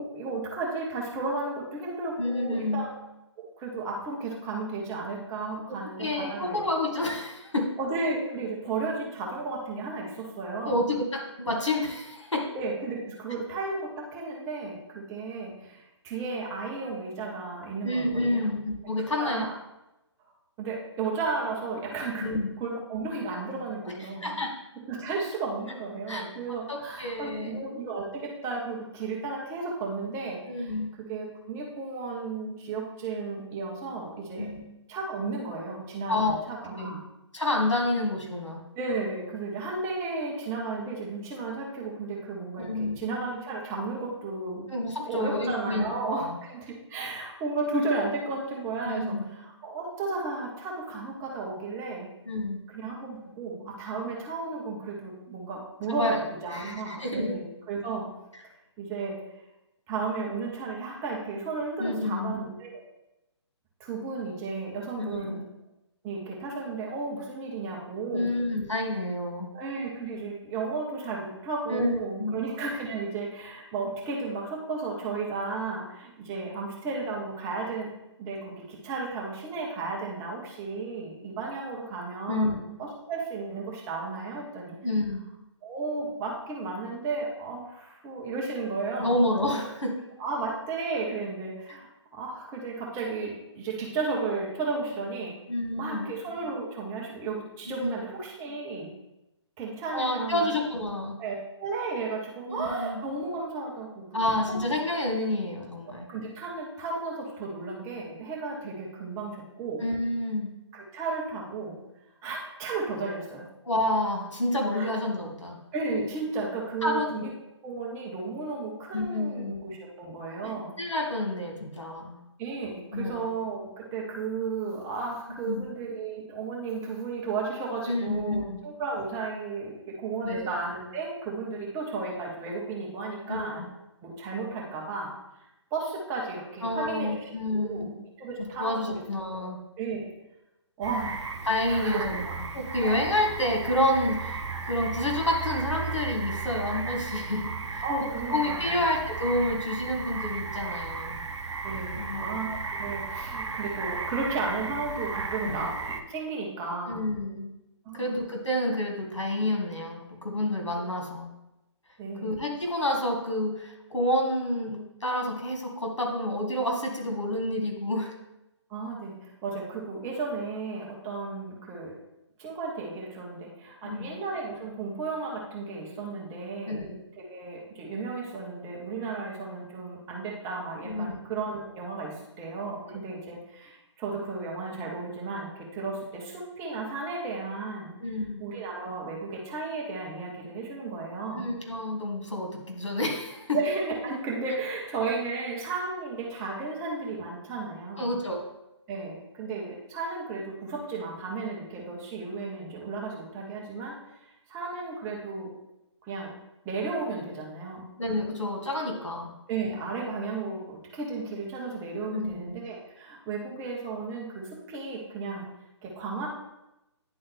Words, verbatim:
'어 이거 어떡하지? 다시 돌아가는 것도 힘들고 일단 음. 어 그래도 앞으로 계속 가면 되지 않을까?' 하고 가는데 어떡해. 가다가 뻐끔하고 있잖아. 어 네. 근데 이제 버려진 자전거 같은 게 하나 그 있었어요. 어떻게 딱 마침 예. 근데 그래서 그거를 타려고 딱 했는데 그게 뒤에 아이용 의자가 있는 거였거든요. 음음. 근데 거기 그거를 탔나요? 근데 여자라서 약간 그 음. 골 엉덩이가 안 들어가는 거예요. 그래서 탈 수가 없는 거예요. 그래서 '아 어떡해. 이거 이거 안 되겠다.' 그러고 길을 따라 계속 걷는데 음. 그게 국립공원 지역쯤이어서 이제 음. 차가 없는 거예요, 아 지나가는 네. 차가. 차가 안 다니는 곳이구나. 네네네. 그래서 이제 한 대 지나가는데 이제 눈치만 살피고 근데 그 뭔가 이렇게 음. 지나가는 차를 잡는 것도 네 무섭죠. 여기저기 어렵잖아요. 있으니까. 근데 뭔가 도저히 안 될 것 같은 거야. 그래서 음. 어쩌다가 차도 간혹 가다 오길래 음. 그냥 한 번 보고 '아 다음에 차 오는 건 그래도 뭔가 물어야 잡아야겠다. 되잖아.' 네. 그래서 이제 다음에 오는 차를 약간 이렇게 손을 흔들어서 음. 잡았는데 두 분 이제 여성분이 음. 이렇게 타셨는데 어 무슨 일이냐고. 음 다행이네요. 예. 근데 이제 영어도 잘 못하고 음. 그러니까 그냥 이제 뭐 어떻게든 막 섞어서 저희가 이제 "암스테르담으로 가야 되는데 거기 기차를 타고 시내에 가야 된다. 혹시 이 방향으로 가면 음. 버스 탈 수 있는 곳이 나오나요?" 했더니 음. "어 맞긴 맞는데 아후." 이러시는 거예요. 너무 멀어. "아 맞대." 그랬는데 아 근데 갑자기 이제 뒷좌석을 쳐다보시더니 막 음. 이렇게 손으로 정리하시고 "여기 지저분한데 혹시 아 괜찮으면 떼어주셨구나. 네 할래?" 이래 가지고 음. 너무 감사하다고 그래서 아 진짜 처음에 생명의 은인이에요 정말. 근데 타는 타고 나서 더 놀란 게 해가 되게 금방 졌고 음. 그 차를 타고 한참을 더 달렸어요. 와 진짜 멀리 가셨나 보다. 예. 진짜. 그러니까 그 하루 국립공원이 너무너무 큰 음. 곳이었던 네. 거예요. 큰일 날 뻔했네 진짜. 예. 음. 그래서 그때 그 아 그분들이 어머님 두 분이 도와주셔 가지고 음. 친구랑 무사히 이렇게 공원에서 네. 나왔는데 그분들이 또 저희가 이제 외국인이고 하니까 음. 뭐 잘못할까 봐 버스까지 이렇게 확인해 아 주시고 음. 이쪽에서 타라고 그러셔서 도와주셨구나. 예. 와. 다행이네요 정말. 꼭 그 여행할 때 그런 그런 구세주 같은 사람들이 있어요 한 번씩. 아 꼭 도움이 그러니까요. 필요할 때 도움을 주시는 분들이 있잖아요. 네. 그래서 아 그게 그래도 그렇게 아는 사람도 가끔 나 생기니까. 음. 그래도 그때는 그래도 다행이었네요. 또 그분들 만나서. 그 네. 해 지고 나서 그 공원 따라서 계속 걷다 보면 어디로 갔을지도 모르는 일이고. 아 네. 맞아요. 그리고 예전에 어떤 그 친구한테 얘기를 들었는데 아니 음. 옛날에 무슨 공포 영화 같은 게 있었는데 네. 되게 이제 유명했었는데 "우리나라에서는 좀 안 됐다." 막 약간 음. 그런 영화가 있었대요. 근데 네. 이제 저도 그 영화는 잘 모르지만 이렇게 들었을 때 숲이나 산에 대한 음. 우리나라와 외국의 차이에 대한 이야기를 해 주는 거예요. 음 아 너무 무서워 듣기 전에. 네. 아니 근데 저희는 산인데 작은 산들이 어 많잖아요. 그쵸. 예. 근데 이제 산은 그래도 무섭지만 밤에는 이렇게 몇 시 이후에는 이제 올라가지 못하게 하지만 산은 그래도 그냥 내려오면 되잖아요. 네네. 그쵸. 작으니까. 예. 아래 방향으로 어떻게든 길을 찾아서 내려오면 음. 되는데 외국에서는 그 숲이 그냥 이렇게 광학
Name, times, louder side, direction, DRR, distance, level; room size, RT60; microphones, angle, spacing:
voice 1, 0.0-2.9 3.4-6.6 7.8-10.9 12.5-18.5 19.2-19.5 20.6-22.3 22.6-24.4 24.9-34.5 34.9-37.0 38.7-44.7 45.1-49.2 49.4-52.1 52.7-56.1 56.4-58.1 58.8-59.2 59.9-62.8 63.8-65.4 66.0-68.3 69.5-77.9 78.2-84.8 85.6-89.2 90.2-95.3 95.8-98.9 99.6-100.6 101.2-104.2 104.5-104.6 105.9-109.8 110.7-111.8 112.2-113.5 114.8-114.9 115.7-117.3 117.6-120.7 122.4-133.6 134.0-135.1 135.7-137.2 137.5-137.9 138.2-139.0 139.3-139.5 139.8-140.1 140.8-141.1 141.7-142.0 142.8-142.9 147.8-148.9 151.6-157.0 157.8-158.1 160.8-160.9 162.0-162.4 168.7-171.9 172.4-176.8 177.2-187.9 188.4-191.5 193.5-198.1 198.9-203.9 204.5-205.5 206.0-206.3 206.6-207.9 208.8-208.9 209.5-215.5 215.8-216.3, right 3 dB, 20° right, -2 dB, 1.3 m, -34 dB
voice 2, 2.2-2.9 6.0-7.7 10.6-12.5 17.8-19.5 22.2-22.5 24.2-24.5 26.1-27.6 30.5-30.9 34.4-34.6 36.1-36.4 36.7-36.9 37.3-38.6 42.6-43.1 44.7-46.4 48.8-49.2 52.3-52.6 55.9-56.2 56.5-57.4 61.8-62.3 65.0-65.4 68.1-69.5 71.7-72.4 82.3-82.6 84.8-85.2 89.0-90.0 95.5-96.1 97.8-98.0 99.9-101.2 102.5-103.0 104.1-106.1 109.8-110.5 113.7-115.6 116.8-117.2 118.9-119.6 120.4-122.2 122.9-123.2 125.4-125.7 127.9-128.6 130.2-130.5 133.3-133.7 136.6-137.9 138.4-139.6 141.5-147.8 148.3-151.2 151.9-152.4 155.4-155.6 156.9-157.5 157.9-161.3 162.2-168.1 173.8-174.2 176.7-177.0 180.8-181.2 182.9-183.0 188.0-188.4 191.3-193.6 198.0-198.4 208.0-209.3 212.1-212.4, left 1 dB, 85° left, 1 dB, 1.8 m, -29 dB
sound 1, 140.8-156.0, right 4 dB, 70° right, 0.8 m, -35 dB
10.5 x 3.8 x 3.5 m, 0.93 s
figure-of-eight pair, 140°, 15 cm